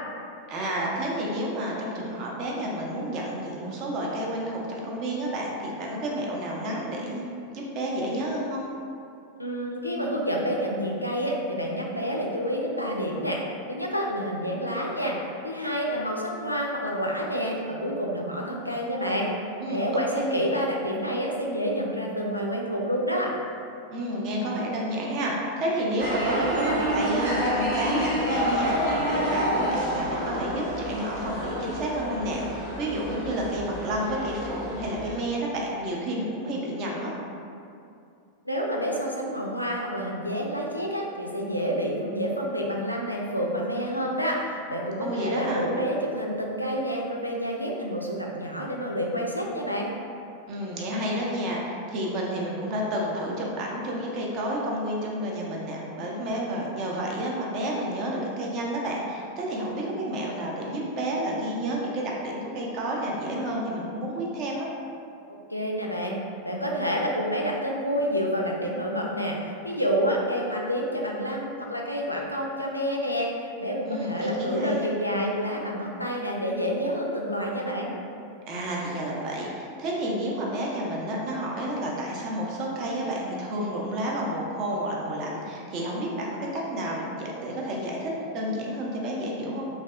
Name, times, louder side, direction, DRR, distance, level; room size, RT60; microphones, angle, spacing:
voice 1, 0.5-7.3 7.5-8.7 19.6-19.9 20.1-20.4 23.9-37.1 45.0-45.7 50.5-64.7 73.8-74.9 78.5-89.7, right 1 dB, 40° right, -2 dB, 0.5 m, -30 dB
voice 2, 9.4-13.4 13.7-15.2 15.4-19.3 19.7-23.3 38.5-49.9 65.3-66.1 66.4-77.9, equal, 90° left, -2 dB, 0.3 m, -28 dB
sound 1, 26.0-35.2, equal, 70° right, 1.1 m, -28 dB
3.3 x 2.3 x 2.3 m, 2.5 s
figure-of-eight pair, 90°, 0 cm